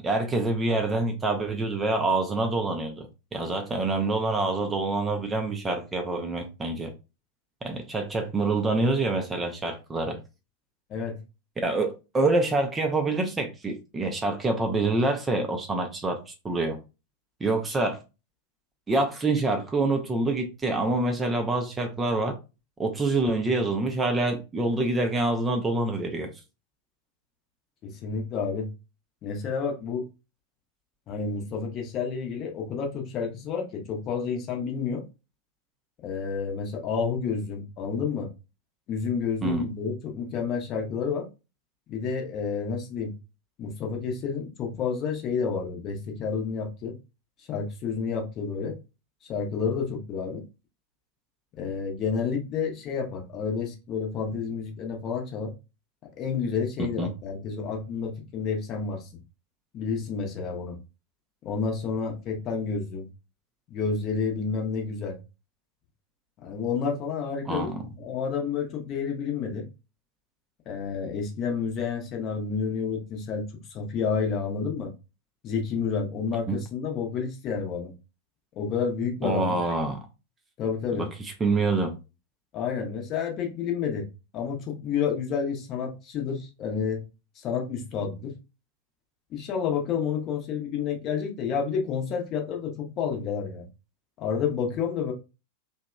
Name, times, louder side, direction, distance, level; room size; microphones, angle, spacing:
voice 1, 0.0-3.1 3.3-6.9 7.6-10.2 11.6-16.8 17.4-18.0 18.9-22.3 22.8-26.3 39.4-39.7 56.8-57.1 67.5-67.8 76.5-76.6 79.2-80.0 80.9-81.9, right 2 dB, 15° right, 0.4 m, -26 dB
voice 2, 27.8-28.7 29.2-30.0 31.1-35.0 36.0-38.3 38.9-41.3 41.9-43.1 43.6-47.0 47.4-48.8 49.3-50.4 51.6-55.5 56.2-59.1 59.7-60.8 61.4-63.1 63.7-65.2 66.4-67.7 68.0-69.7 70.7-74.9 75.4-77.9 78.6-79.7 80.6-81.1 82.5-84.1 84.3-87.0 87.4-88.3 89.3-93.6 94.2-95.1, left 6 dB, 35° left, 0.7 m, -30 dB
2.8 x 2.2 x 2.2 m
figure-of-eight pair, 90°, 0 cm